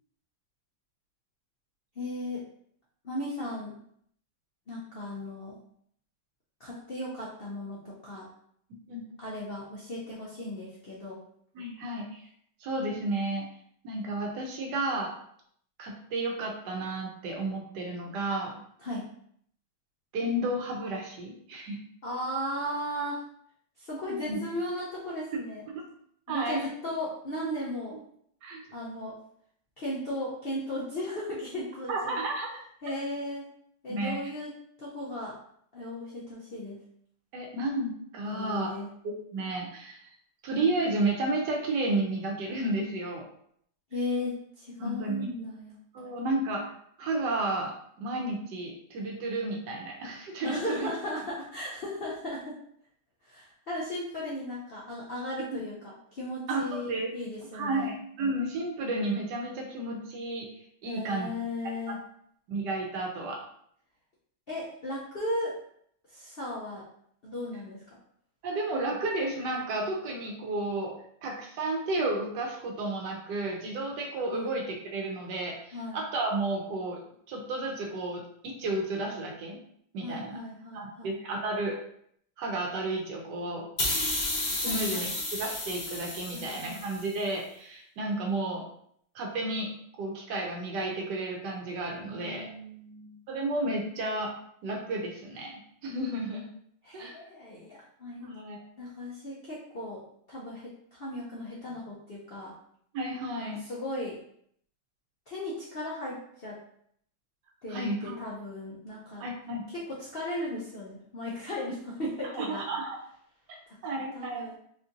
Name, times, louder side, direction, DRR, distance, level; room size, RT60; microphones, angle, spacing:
voice 1, 2.0-2.4 3.0-3.8 4.7-5.6 6.6-8.3 9.2-11.2 18.8-19.1 22.0-23.2 23.8-25.6 26.3-28.0 28.7-29.2 29.8-32.2 32.8-33.4 33.8-34.5 34.8-35.4 35.7-36.8 38.2-38.9 43.9-45.8 50.4-52.6 53.2-57.9 60.8-62.0 64.5-65.6 66.1-66.9 67.2-67.8 74.3-74.5 75.7-76.0 80.0-81.2 84.6-85.1 86.3-86.8 92.0-93.3 96.8-98.3 98.8-102.5 103.4-104.2 105.3-106.6 107.6-109.2 109.7-112.7 113.7-114.6, left 1 dB, 70° left, -6 dB, 0.5 m, -36 dB
voice 2, 11.5-12.2 12.6-13.5 13.8-15.1 15.8-18.5 20.1-21.8 24.2-24.4 25.7-25.8 26.3-26.7 28.4-28.6 31.9-32.6 33.9-34.3 37.3-38.7 39.0-40.0 40.4-43.3 44.8-45.3 45.9-46.6 47.0-50.9 55.5-55.6 56.5-57.1 57.5-60.5 60.8-61.3 62.5-63.4 68.4-71.0 71.2-77.0 77.3-79.6 79.9-80.4 80.7-81.8 82.4-83.7 84.5-88.7 89.1-89.7 90.0-92.5 93.3-94.3 94.6-96.5 96.9-97.2 98.2-98.6 102.9-103.6 107.7-108.2 109.2-109.6 112.4-113.0 113.5-113.6 113.8-114.4, right 2 dB, 75° right, 0 dB, 1.3 m, -32 dB
sound 1, 83.8-87.2, left 2 dB, 45° left, 0.9 m, -32 dB
4.2 x 2.7 x 2.5 m, 0.66 s
omnidirectional pair, 2.0 m